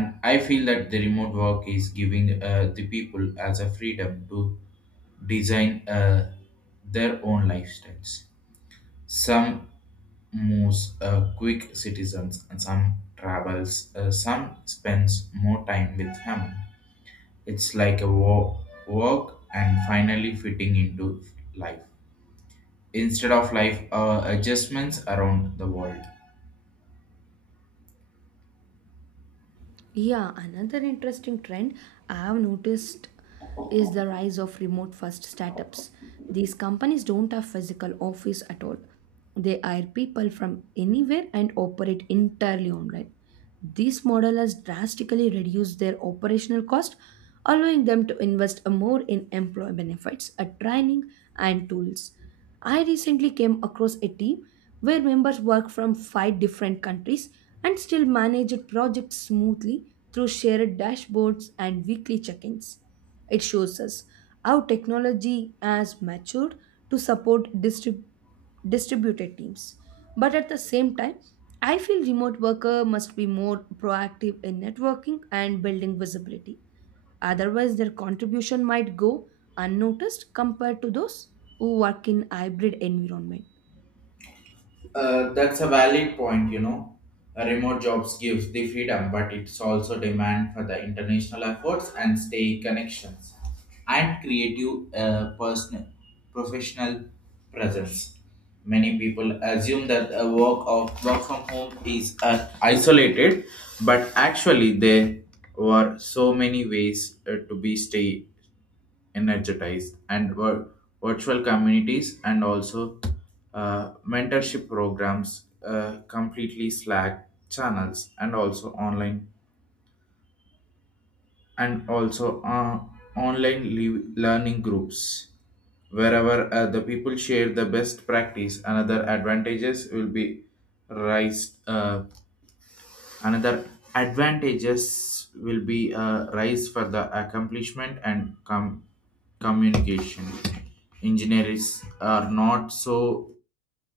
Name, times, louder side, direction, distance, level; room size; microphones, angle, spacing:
voice 1, 0.0-4.5 5.2-6.3 6.8-8.2 9.1-9.7 10.3-16.6 17.1-21.2 21.5-21.8 22.9-26.1 33.4-33.7 35.4-35.6 36.0-36.3 70.1-70.2 84.2-84.3 84.9-86.9 87.4-93.3 93.9-95.8 96.3-97.1 97.5-98.1 98.6-105.2 105.6-108.2 109.1-110.7 111.0-112.9 113.5-117.2 117.5-119.2 121.6-125.3 125.9-130.4 130.9-132.0 132.8-138.8 139.4-140.6 141.0-143.3, equal, 5° left, 0.3 m, -24 dB
voice 2, 29.9-33.0 33.6-35.9 36.2-38.9 39.4-43.1 43.6-47.1 47.4-51.1 51.4-52.1 52.6-54.4 54.8-57.3 57.6-59.9 60.1-62.7 63.3-64.0 64.4-66.6 66.9-68.0 68.6-69.7 70.2-71.2 71.6-76.6 77.2-79.2 79.6-81.2 81.6-83.4, right 15 dB, 70° right, 0.5 m, -25 dB
5.6 x 2.6 x 3.1 m
supercardioid pair, 130°, 45 cm